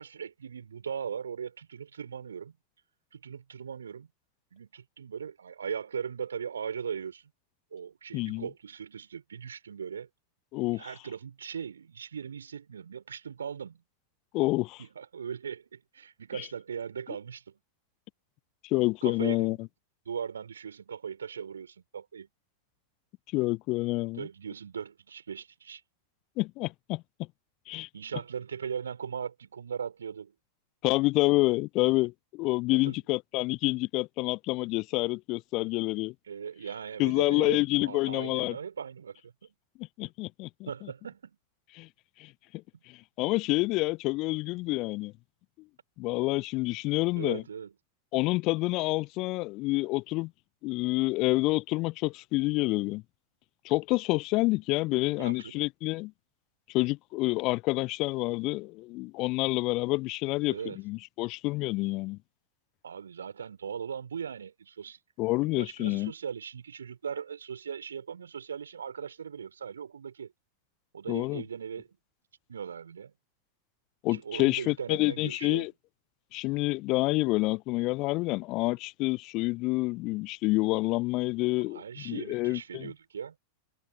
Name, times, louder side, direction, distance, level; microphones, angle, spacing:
voice 1, 0.0-2.6 3.1-4.1 4.5-7.3 7.7-10.1 10.7-13.8 14.8-17.4 19.0-19.5 20.1-22.3 24.1-25.8 27.9-30.3 32.7-33.0 36.3-39.5 40.7-41.4 47.1-47.7 55.2-55.6 60.5-60.8 62.8-65.0 65.6-70.3 70.9-71.9 72.5-73.1 74.1-75.7 81.7-83.4, right 7 dB, 70° right, 4.2 m, -39 dB
voice 2, 8.1-8.5 10.5-10.9 14.3-14.8 16.3-16.5 18.6-19.6 23.3-24.3 26.4-27.0 27.7-27.9 30.8-36.1 37.0-38.6 40.0-40.7 41.8-41.9 42.2-42.3 42.9-45.1 46.0-47.4 48.1-50.3 50.6-53.0 53.6-56.1 56.7-62.2 65.2-66.1 71.1-71.4 74.0-75.7 76.3-82.9, left 22 dB, 40° left, 0.3 m, -28 dB
figure-of-eight pair, 90°, 0 cm